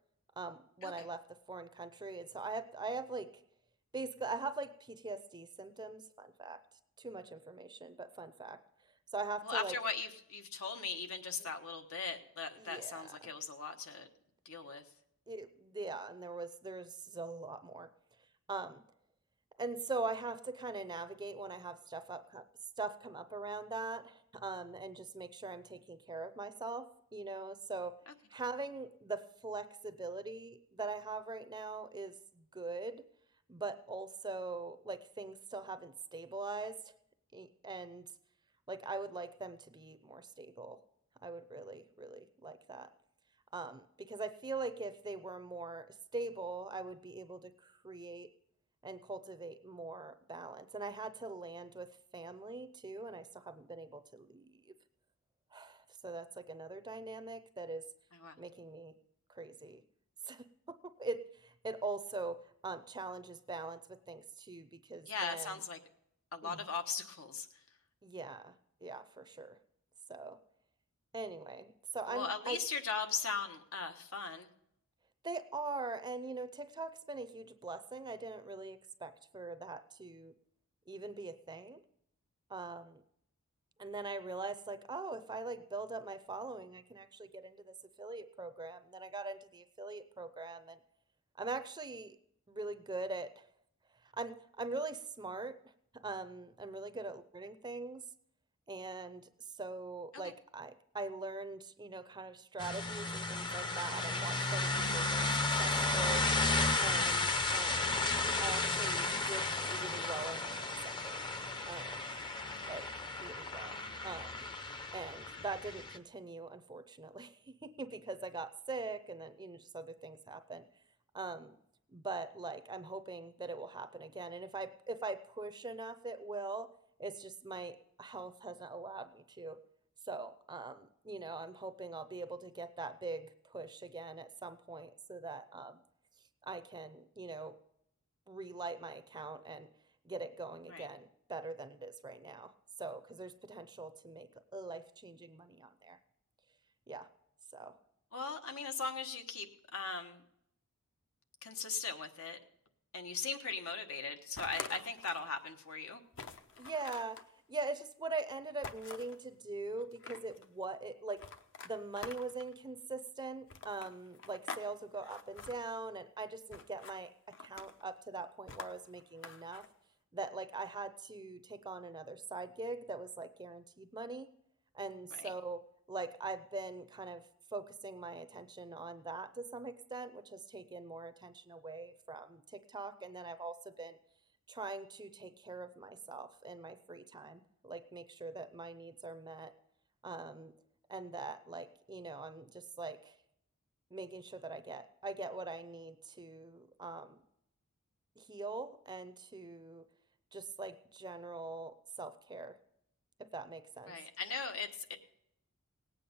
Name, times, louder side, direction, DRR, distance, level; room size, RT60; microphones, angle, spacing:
voice 1, 0.4-3.4 3.9-6.6 7.0-8.6 9.1-9.8 11.4-11.5 12.6-13.3 15.3-17.9 18.5-18.8 19.6-22.4 22.8-28.0 28.3-33.0 33.5-36.8 37.3-38.1 38.7-40.8 41.2-42.9 43.5-48.3 48.8-54.7 55.5-57.8 58.4-58.9 59.3-59.8 60.2-60.4 61.0-62.4 62.6-65.6 66.4-66.7 68.0-68.5 68.8-69.6 70.1-70.4 71.1-72.6 75.2-80.3 80.9-81.8 82.5-83.0 83.8-90.8 91.4-92.2 92.5-93.4 94.2-95.6 96.0-98.0 98.7-99.3 99.6-105.3 105.6-106.3 106.8-107.9 108.4-111.2 111.7-112.1 112.6-113.8 114.0-114.5 114.9-120.6 121.1-121.5 121.9-126.7 127.0-129.6 130.1-135.8 136.4-137.5 138.3-139.7 140.0-142.5 142.8-146.0 146.9-147.1 147.5-147.8 156.6-157.2 157.5-161.2 161.6-167.1 167.4-169.6 170.1-174.3 174.7-175.6 175.9-184.0 184.5-189.5 190.0-190.5 190.9-193.2 193.9-197.2 198.2-199.8 200.3-202.6 203.2-203.9, right 3 dB, 20° right, 11 dB, 0.5 m, -43 dB
voice 2, 9.4-14.1 14.4-14.8 58.1-58.4 65.1-65.8 66.3-67.5 72.1-74.5 100.2-100.3 140.7-140.9 148.1-149.5 149.7-150.2 151.4-152.4 152.9-156.0 175.2-175.3 203.9-205.0, left 5 dB, 80° left, 6 dB, 1.2 m, -39 dB
sound 1, 102.6-116.0, left 2 dB, 20° left, 0.6 m, -34 dB
sound 2, 154.4-155.3 155.7-155.8 156.1-157.3 158.6-159.2 159.8-160.5 161.2-162.5 163.5-164.7 164.9-165.5 166.5-167.0 167.3-167.8 168.5-169.7, left 4 dB, 60° left, 0.9 m, -47 dB
18.0 x 8.6 x 5.3 m, 0.74 s
head